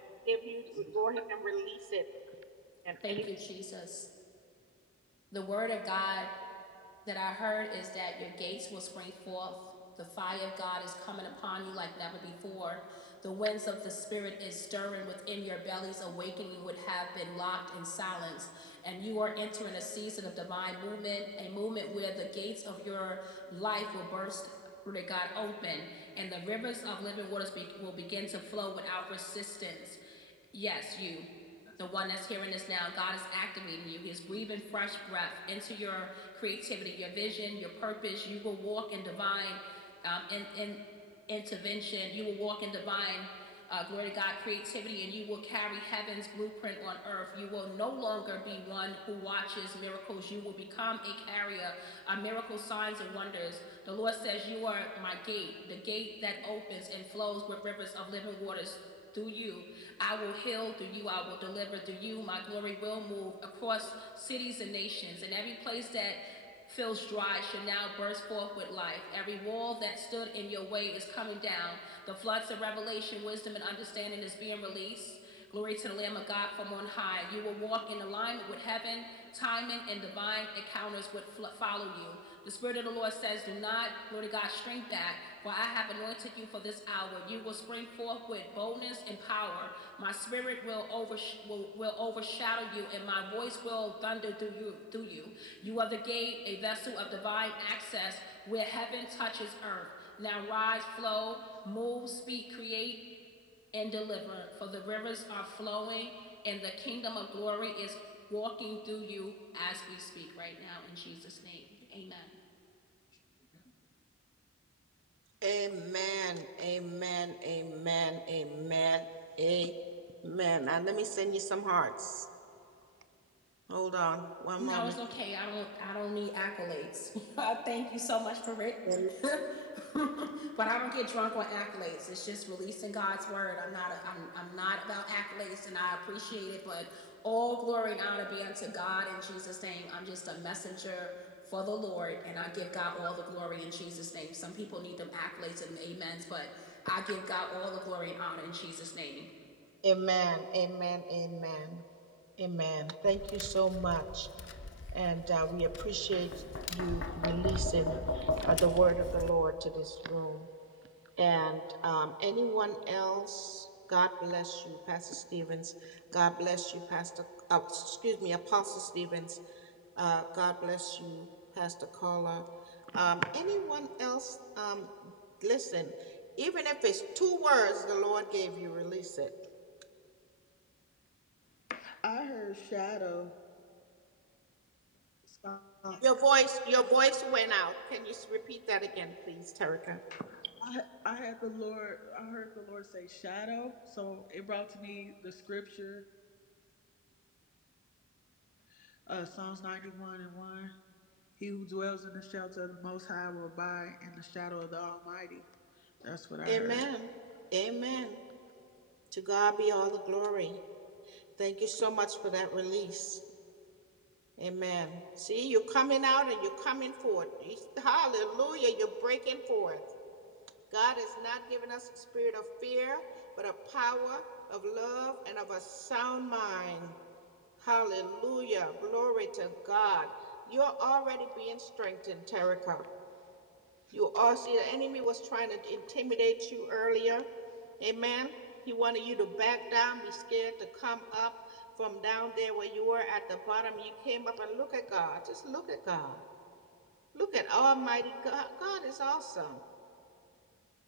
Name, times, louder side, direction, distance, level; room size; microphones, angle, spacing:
voice 1, 0.3-2.0 2.9-3.3 115.4-119.0 119.4-119.7 120.2-122.2 123.7-124.9 128.8-129.1 149.8-151.8 152.4-154.3 154.9-156.3 156.7-160.5 161.2-167.2 167.5-169.4 170.0-171.3 171.6-172.4 172.9-175.1 175.4-175.9 176.4-179.3 186.0-190.0 206.5-207.1 207.5-208.2 209.1-210.6 211.4-213.2 214.4-219.8 220.7-221.8 222.1-223.0 223.4-224.2 224.5-226.9 227.6-230.1 230.5-232.8 233.9-237.2 237.8-238.3 238.7-240.5 240.8-241.3 241.8-246.2 247.1-249.6, right 4 dB, 70° right, 0.9 m, -32 dB
voice 2, 3.0-4.1 5.3-6.3 7.1-9.6 10.0-24.4 24.9-31.3 31.8-40.8 41.3-58.8 59.1-63.3 63.6-66.4 66.7-103.0 103.7-107.9 108.3-112.3 124.6-128.8 129.1-141.1 141.5-149.3, left 2 dB, 20° left, 1.9 m, -38 dB
Tap, 153.1-159.3, left 2 dB, 65° left, 1.0 m, -37 dB
voice 3, 181.7-183.4 185.3-186.0 190.1-196.0 198.7-200.8 201.4-205.4 206.0-206.9, left 4 dB, 40° left, 0.6 m, -41 dB
30.0 x 25.0 x 6.4 m
head